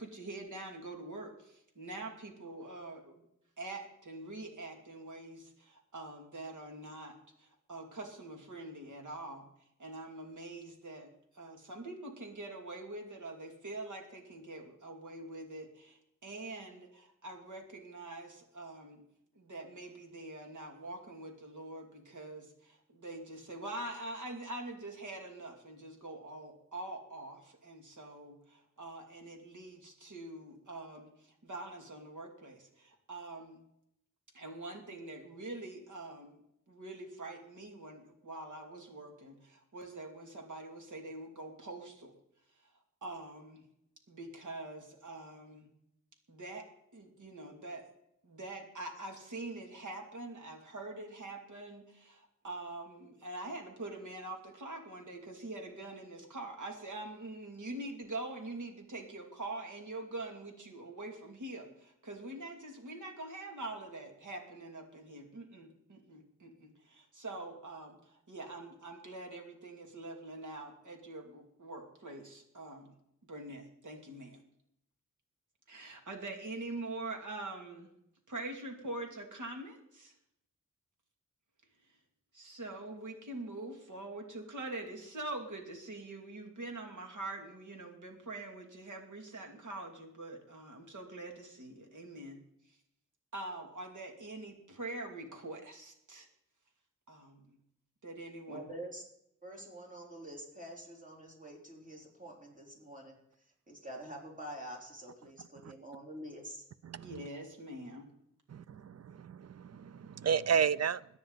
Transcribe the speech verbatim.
put your head down and go to work. Now people uh, act and react in ways uh, that are not uh, customer friendly at all. And I'm amazed that uh, some people can get away with it, or they feel like they can get away with it. And I recognize um, that maybe they are not walking with the Lord because they just say, well, I, I, I just had enough, and just go all, all off. And so, uh, and it leads to um, violence on the workplace. Um, and one thing that really, um, really frightened me when, while I was working, was that when somebody would say they would go postal, um, because um, that, you know, that, that I, I've seen it happen. I've heard it happen. Um, and I had to put a man off the clock one day because he had a gun in his car. I said, um, mm, you need to go, and you need to take your car and your gun with you away from here, because we're not just we're not gonna have all of that happening up in here. Mm-mm, mm-mm, mm-mm. So um, yeah, I'm I'm glad everything is leveling out at your workplace, um, Burnett. Thank you, ma'am. Are there any more um, praise reports or comments? So we can move forward to Claudette. It's so good to see you. You've been on my heart, and, you know, been praying with you. Haven't reached out and called you, but uh, I'm so glad to see you. Amen. Uh, are there any prayer requests um, that anyone? Well, there's first one on the list. Pastor's on his way to his appointment this morning. He's got to have a biopsy, so please put him on the list. Yes, ma'am. Hey, Ada.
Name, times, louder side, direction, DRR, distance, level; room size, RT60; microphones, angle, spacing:
voice 1, 0.0-3.2 3.6-9.5 9.8-19.0 19.3-33.6 34.3-36.4 36.7-42.1 42.6-42.7 43.0-43.6 44.1-45.7 46.3-46.6 46.9-47.9 48.2-72.9 73.3-74.4 75.7-77.9 78.3-80.1 82.3-92.4 92.7-92.8 93.3-96.3 97.1-97.6 98.0-98.7 107.0-108.1, right 2 dB, 70° right, 2 dB, 2.7 m, -44 dB
voice 2, 98.5-99.0 99.4-103.2 103.7-106.6, right 1 dB, 25° right, -1 dB, 3.8 m, -46 dB
voice 3, 106.8-107.3 108.5-111.0, right 7 dB, 55° right, 18 dB, 0.5 m, -32 dB
22.0 x 9.6 x 4.1 m, 0.77 s
wide cardioid pair, 100°, 31 cm